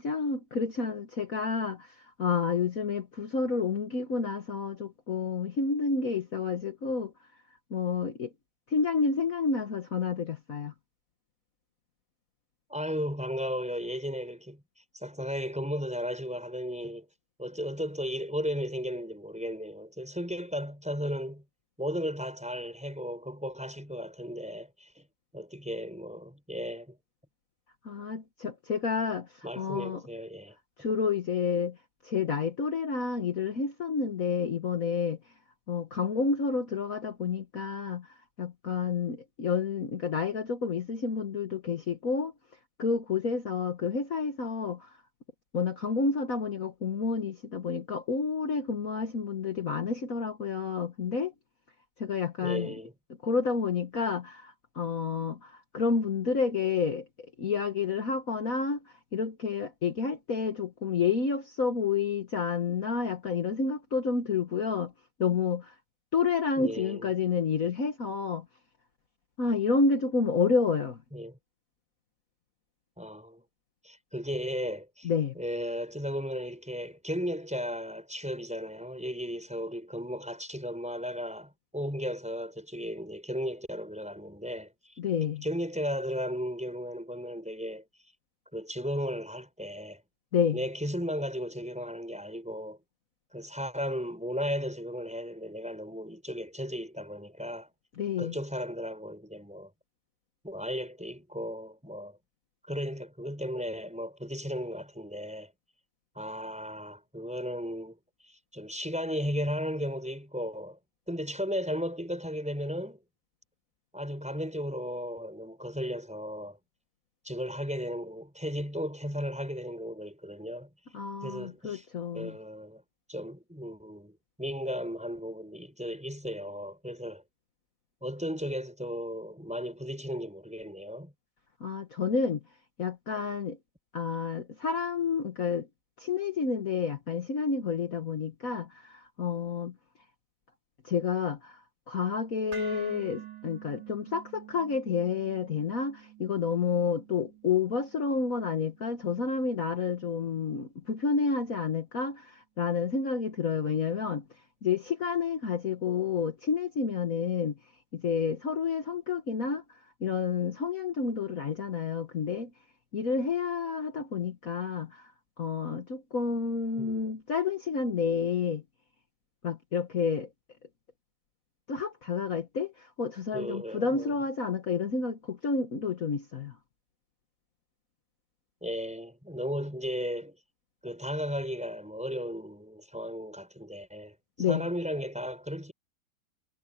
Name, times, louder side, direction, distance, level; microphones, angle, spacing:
voice 1, 0.0-7.1 7.7-8.3 8.7-10.7 27.9-30.0 30.8-31.8 32.0-35.2 35.7-42.3 42.8-45.0 45.5-51.3 52.0-52.8 53.2-57.1 57.4-64.9 65.2-65.7 66.1-68.5 69.4-71.0 75.0-75.3 85.0-85.4 90.3-90.6 98.0-98.4 120.9-122.4 131.6-132.4 132.8-133.6 133.9-135.7 136.0-139.7 140.8-141.6 141.9-154.3 154.6-157.5 157.9-159.6 160.0-162.5 162.9-165.1 165.4-168.6 169.4-170.3 171.7-176.6 184.4-184.7, left 5 dB, 50° left, 1.8 m, -30 dB
voice 2, 12.7-14.6 14.9-17.1 17.4-21.4 21.8-25.1 25.3-27.0 29.4-30.6 52.4-52.9 66.6-67.1 71.1-71.4 73.0-73.4 73.8-75.1 75.3-85.0 85.4-87.8 88.5-90.0 90.5-92.8 93.3-97.7 98.2-99.7 100.4-102.2 102.7-105.5 106.1-108.0 108.5-110.8 111.1-113.0 113.9-116.6 117.2-120.7 121.2-121.8 122.1-122.8 123.1-127.2 128.0-131.1 166.7-167.1 173.3-174.1 178.6-180.4 180.8-184.1 184.5-185.7, equal, 5° right, 4.6 m, -35 dB
sound 1, 142.5-150.6, right 10 dB, 60° right, 4.4 m, -49 dB
omnidirectional pair, 2.0 m